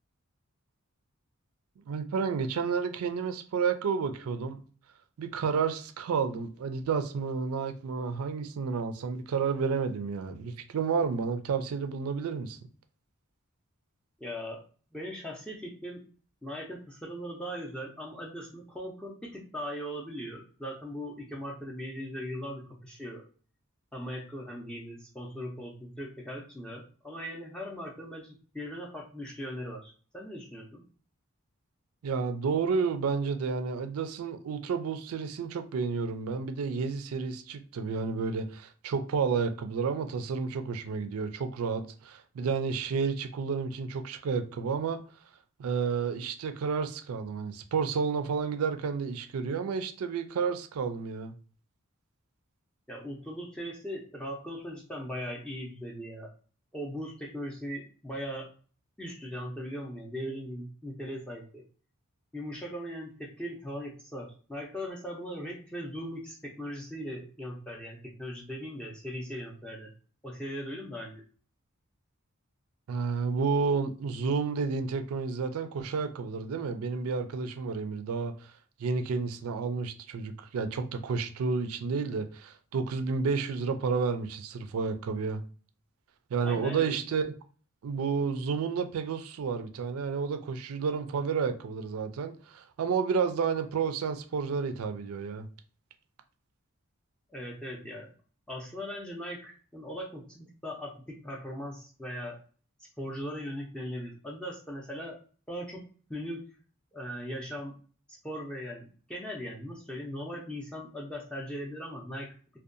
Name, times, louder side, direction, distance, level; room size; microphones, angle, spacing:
voice 1, 1.9-4.6 5.2-12.6 32.0-45.0 45.6-51.3 72.9-78.5 78.8-85.4 86.3-87.3 87.8-95.5, right 5 dB, 85° right, 0.4 m, -31 dB
voice 2, 14.2-14.6 14.9-16.0 16.4-23.2 23.9-30.8 52.9-56.3 56.7-58.5 59.0-61.6 62.3-69.9 70.2-71.2 86.4-87.0 97.3-98.1 98.5-102.4 102.8-105.2 105.5-105.8 106.1-106.4 106.9-107.7 108.1-112.3, equal, 5° left, 0.4 m, -39 dB
2.6 x 2.2 x 2.5 m
head